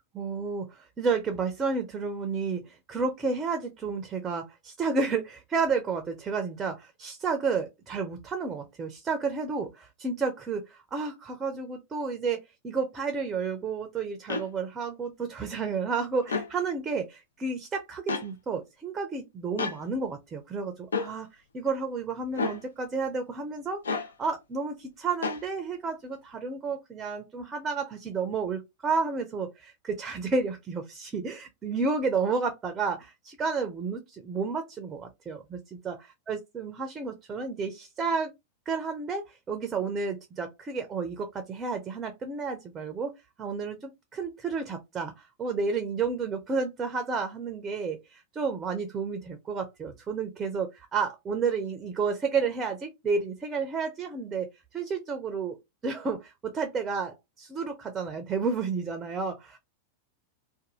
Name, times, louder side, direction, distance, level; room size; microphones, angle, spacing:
voice 1, 0.1-12.4 12.6-38.3 38.7-55.6 55.8-59.6, right 4 dB, 20° right, 0.5 m, -31 dB
sound 1, 14.3-14.5 16.2-16.5 18.1-18.3 19.6-19.8 20.9-21.1 22.3-22.6 23.8-24.1 25.2-25.4, left 4 dB, 70° left, 0.5 m, -30 dB
2.6 x 2.2 x 2.9 m
figure-of-eight pair, 90°, 0 cm